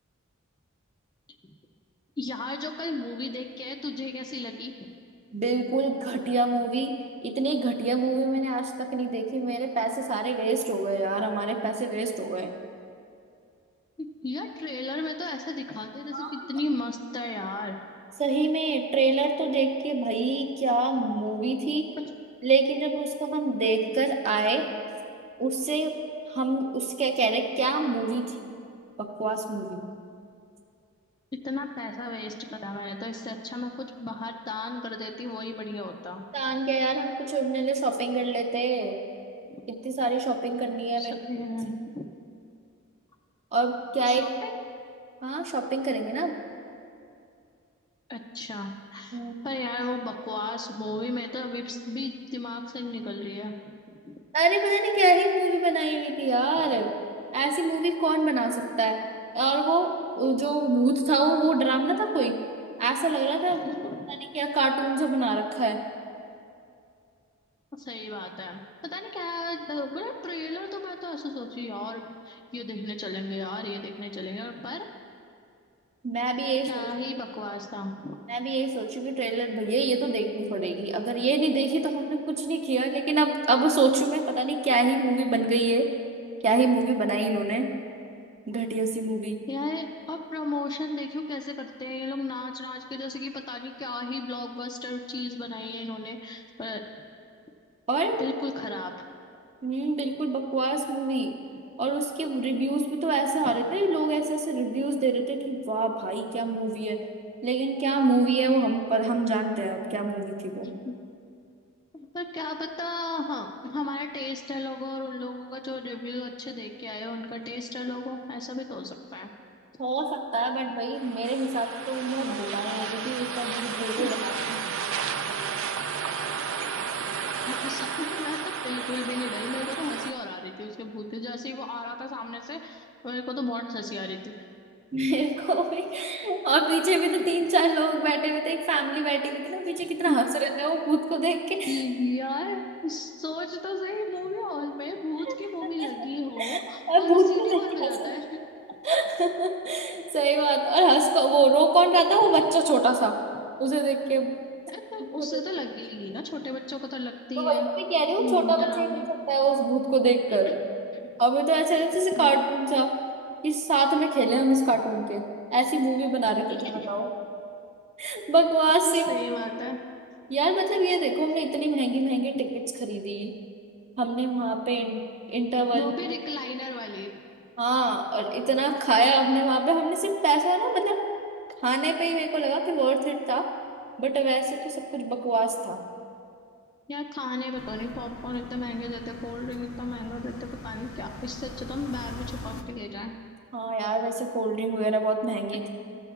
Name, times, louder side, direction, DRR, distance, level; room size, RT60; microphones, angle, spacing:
voice 1, 2.2-4.9 14.0-17.8 22.0-22.1 31.4-36.2 39.5-39.6 41.0-42.1 44.0-44.6 48.1-53.6 53.9-54.2 56.6-56.7 63.6-64.1 67.7-74.9 76.6-78.1 89.5-96.8 98.2-98.9 110.5-111.0 111.9-119.3 124.0-124.1 127.4-134.3 140.0-140.2 141.6-148.2 154.7-157.7 158.2-159.1 160.5-160.6 160.9-161.1 162.2-162.3 166.5-166.7 168.8-169.8 172.3-172.4 175.7-177.1 186.9-193.1 195.5-195.6, left 2 dB, 20° left, 4 dB, 0.4 m, -34 dB
voice 2, 5.3-6.9 7.2-12.5 16.1-16.5 18.2-21.8 22.4-24.6 25.4-25.9 26.3-28.5 29.0-29.8 36.3-39.0 39.7-41.2 43.5-44.3 45.2-46.3 49.1-49.4 54.3-56.9 57.3-59.0 59.3-59.9 60.2-62.4 62.8-63.6 64.1-65.8 76.0-76.8 78.3-85.9 86.4-87.7 88.5-89.4 97.9-98.2 99.6-101.3 101.8-107.0 107.4-110.7 119.8-124.7 134.9-141.8 145.3-145.4 145.8-145.9 146.4-146.6 146.9-148.1 148.8-153.1 153.6-154.3 155.2-155.4 157.4-159.0 159.3-160.5 161.2-162.9 163.4-165.2 165.5-166.5 166.7-167.1 168.0-169.2 170.3-172.3 172.8-173.3 174.0-175.9 177.6-181.0 181.6-183.4 184.0-185.8 193.5-195.7, right 3 dB, 35° right, 4 dB, 0.7 m, -25 dB
sound 1, 121.0-130.1, right 7 dB, 70° right, 0.5 m, -32 dB
sound 2, 187.6-192.6, left 2 dB, 80° left, 0.6 m, -42 dB
14.0 x 6.9 x 3.5 m, 2.4 s
head